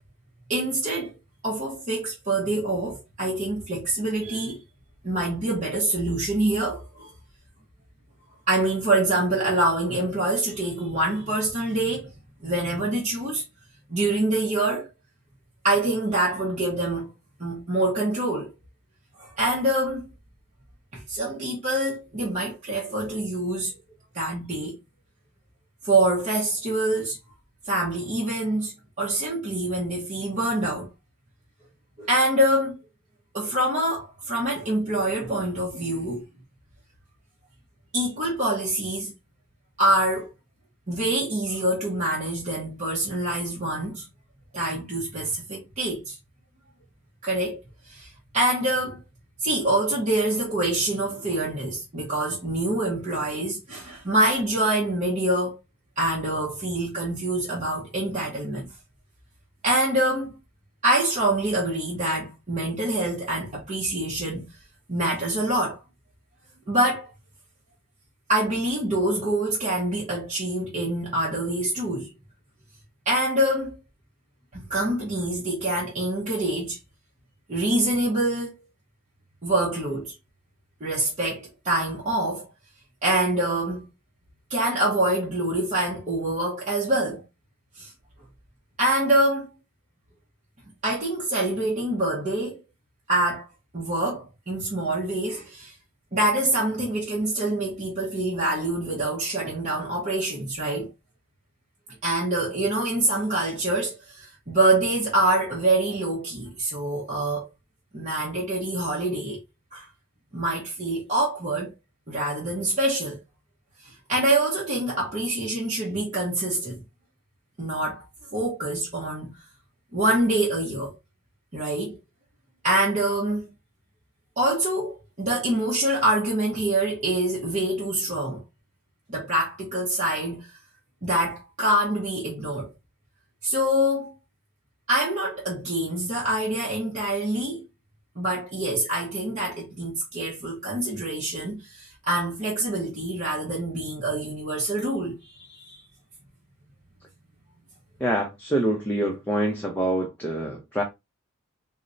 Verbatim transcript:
Instead of a fixed per day off, I think flexibility might be a better solution here. I mean, for example, allowing employees to take one personal day whenever they choose during the year, I think that would give them m- more control. And um, some people, they might prefer to use that day for festivals, family events, or simply when they feel burned out. And um, from a from an employer point of view, equal policies are way easier to manage than personalized ones tied to specific dates. Correct? And uh, see, also there is the question of fairness because new employees might join mid-year and uh, feel confused about entitlement. And um, I strongly agree that mental health and appreciation matters a lot. But I believe those goals can be achieved in other ways too. And um, companies they can encourage reasonable workloads, respect time off, and um, can avoid glorifying overwork as well. And um, I think celebrating birthday at work in small ways that is something which can still make people feel valued without shutting down operations, right? And uh, you know, in some cultures, birthdays are very low key, so a mandatory holiday might feel awkward rather than special. And I also think appreciation should be consistent, not focused on one day a year, right? And um, also, the emotional argument here is way too strong. The practical side that can't be ignored. So, I'm not against the idea entirely, but yes, I think that it needs careful consideration and flexibility rather than being a universal rule. Yeah, absolutely. Your points about uh,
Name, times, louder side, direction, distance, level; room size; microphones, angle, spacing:
voice 1, 0.5-1.1 1.4-4.6 5.0-7.1 8.5-12.1 12.4-13.4 13.9-14.9 15.6-17.1 17.4-18.5 19.2-20.1 20.9-23.7 24.1-24.8 25.8-27.2 27.6-30.9 32.0-32.8 33.3-36.2 37.9-39.1 39.8-40.3 40.9-44.1 44.5-46.2 47.2-47.6 47.8-49.0 49.4-55.6 56.0-58.7 59.6-60.4 60.8-64.5 64.9-65.8 66.7-67.1 68.3-72.1 73.1-73.8 74.5-76.8 77.5-78.5 79.4-80.1 80.8-82.5 83.0-83.9 84.5-87.2 87.8-87.9 88.8-89.5 90.8-92.6 93.1-93.5 93.7-95.7 96.1-100.9 102.0-107.5 107.9-109.4 109.7-109.9 110.3-111.7 112.1-113.2 113.8-116.8 117.6-118.0 118.3-119.4 119.9-121.0 121.5-122.0 122.6-123.5 124.4-128.4 129.1-130.5 131.0-132.7 133.4-134.1 134.9-137.6 138.2-145.8, right 1 dB, 35° right, 0.8 m, -25 dB
voice 2, 148.0-150.8, right 1 dB, 10° left, 0.5 m, -26 dB
4.0 x 2.1 x 2.5 m
head